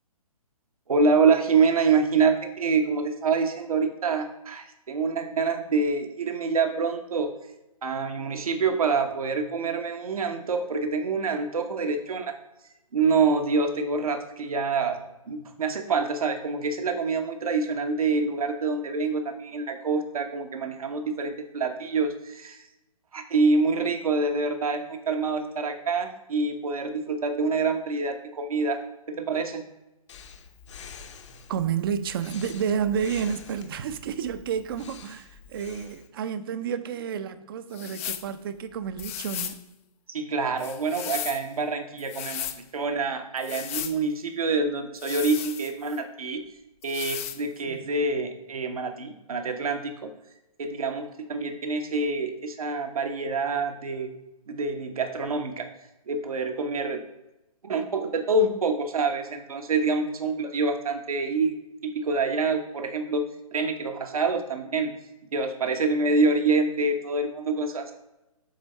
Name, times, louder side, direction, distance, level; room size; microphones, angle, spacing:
voice 1, 0.9-7.3 7.8-12.4 12.9-15.0 15.3-22.7 23.1-28.8 29.1-29.6 40.1-46.4 46.8-50.1 50.6-54.1 54.5-55.7 56.1-57.0 57.6-63.2 63.5-64.9 65.3-67.9, right 4 dB, 70° right, 1.0 m, -26 dB
Breathing, 30.1-36.1, left 6 dB, 50° left, 1.1 m, -47 dB
voice 2, 31.5-39.6 47.7-47.9, right 8 dB, 40° right, 0.6 m, -30 dB
sound 1, 37.7-38.3 39.0-39.6 40.6-41.4 42.0-42.6 43.4-44.0 45.0-46.0 46.8-47.4, left 11 dB, 25° left, 0.4 m, -35 dB
8.2 x 3.5 x 5.4 m
hypercardioid pair, 140°, 19 cm